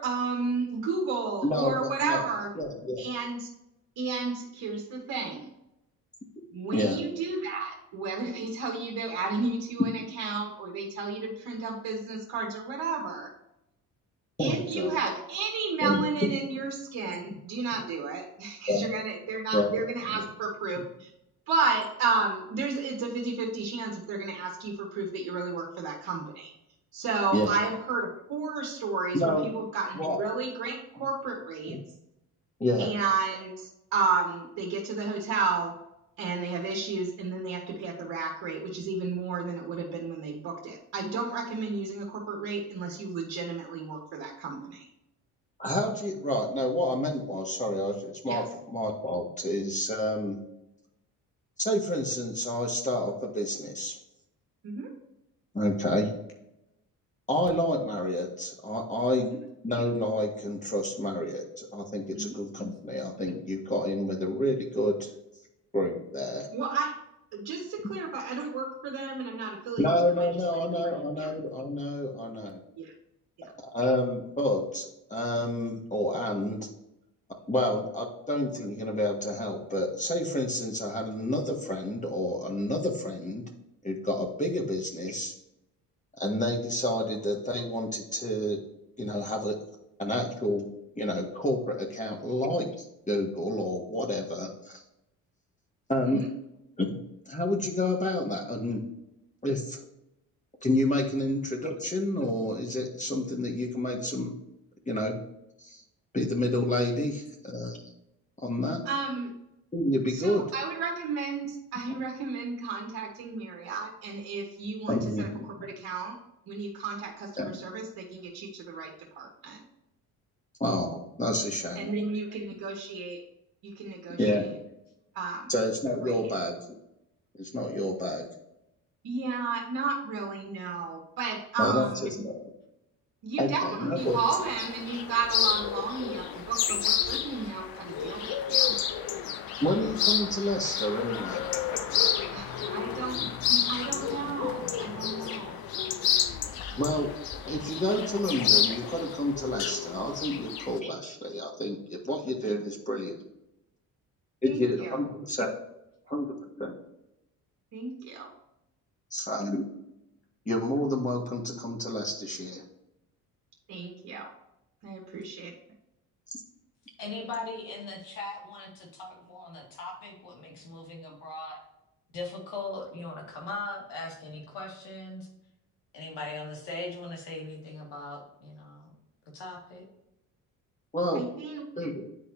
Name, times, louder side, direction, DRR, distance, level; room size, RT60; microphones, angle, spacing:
voice 1, 0.0-2.5 3.0-3.5 4.0-5.5 6.5-13.3 14.4-21.1 21.5-26.5 26.9-31.8 32.8-35.8 36.2-44.9 48.3-48.4 54.6-54.9 59.2-59.3 62.1-62.4 66.5-67.0 67.3-69.9 71.2-71.3 72.8-72.9 96.0-96.3 108.9-109.3 110.1-115.3 115.6-116.2 116.5-119.6 121.8-123.2 123.6-124.5 125.2-125.5 126.0-126.2 129.0-132.2 133.2-138.7 142.3-145.5 146.7-146.8 154.4-155.0 157.7-158.3 163.7-164.3 164.8-165.5 181.1-181.6, right 4 dB, 60° right, 0 dB, 1.6 m, -32 dB
voice 2, 1.4-2.3 2.6-3.1 6.7-7.0 14.4-15.0 15.8-16.3 18.7-18.9 19.5-20.2 27.3-27.5 29.1-29.5 30.0-30.2 31.7-31.8 32.6-32.9 45.6-50.4 51.6-54.0 55.5-56.1 57.3-59.3 59.6-65.1 65.7-66.5 69.8-72.6 73.7-76.6 77.5-83.4 83.8-85.3 86.2-88.6 89.0-89.6 90.0-90.7 91.0-94.8 95.9-96.2 96.8-97.0 97.3-98.8 99.4-99.8 100.6-104.3 104.9-105.2 105.6-105.8 106.1-107.9 108.4-108.8 109.7-110.4 114.9-115.7 117.4-117.5 120.6-121.9 124.2-124.5 125.5-126.6 127.4-128.2 131.6-132.4 133.4-134.2 139.6-141.5 146.8-147.1 147.5-153.2 154.4-155.5 156.1-156.8 159.1-159.6 160.5-162.7 166.3-166.4 180.9-181.2 181.8-182.2, left 1 dB, 15° left, 1 dB, 1.7 m, -29 dB
sound 1, 134.0-150.8, left 10 dB, 55° left, 0.7 m, -30 dB
voice 3, 167.0-171.6 172.1-175.3 175.9-178.9 179.3-179.8, left 3 dB, 70° left, 0 dB, 2.4 m, -39 dB
10.0 x 4.1 x 2.8 m, 0.85 s
hypercardioid pair, 55°, 43 cm